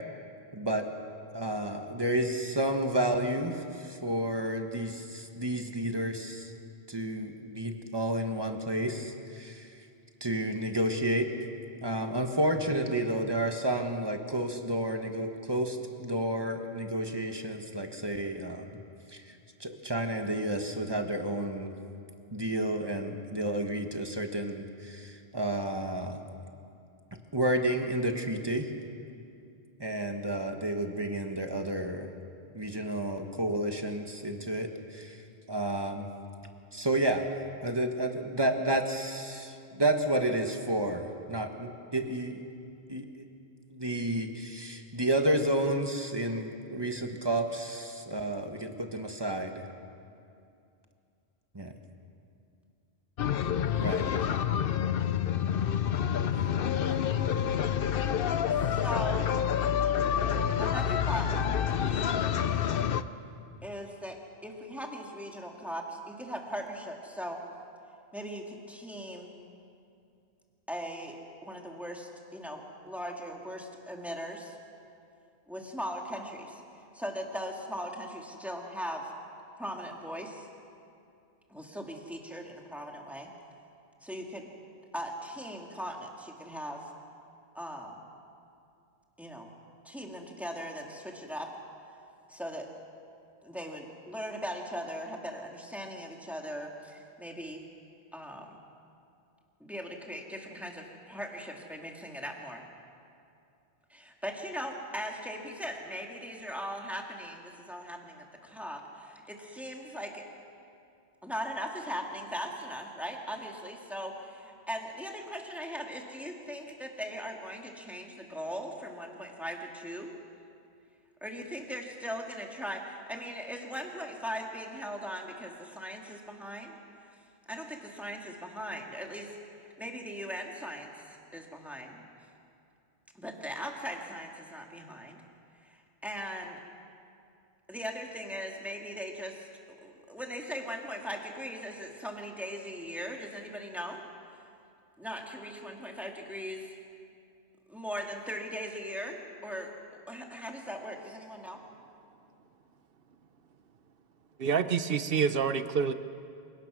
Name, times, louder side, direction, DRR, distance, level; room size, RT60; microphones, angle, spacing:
voice 1, 0.5-0.9 1.3-6.5 6.9-9.9 10.2-11.3 11.8-18.7 19.1-21.8 22.3-26.2 27.3-28.7 29.8-32.1 32.5-36.1 36.7-37.3 37.6-42.4 42.9-43.2 43.7-49.6 51.5-51.7 53.8-54.0, right 1 dB, 20° right, 4 dB, 1.4 m, -31 dB
sound 1, 53.2-63.0, left 8 dB, 60° left, 0.8 m, -28 dB
voice 2, 53.5-53.9 54.5-54.8 56.9-57.3 58.5-59.3 60.0-60.2 60.6-62.3 63.6-67.4 68.1-69.3 70.7-74.6 75.5-79.1 79.6-80.5 81.5-83.3 84.0-84.5 84.9-86.9 87.5-88.0 89.2-89.5 89.8-91.5 91.9-92.0 92.3-92.7 93.4-97.6 98.1-98.6 99.6-102.6 103.9-110.2 111.2-120.1 121.2-127.2 127.5-132.0 133.1-135.2 135.6-136.6 137.7-139.5 139.8-144.0 144.3-144.5 145.0-146.7 147.7-151.6, equal, ahead, 0 dB, 2.2 m, -39 dB
voice 3, 154.4-155.9, right 6 dB, 60° right, 11 dB, 1.0 m, -27 dB
27.5 x 18.0 x 6.2 m, 2.5 s
omnidirectional pair, 1.1 m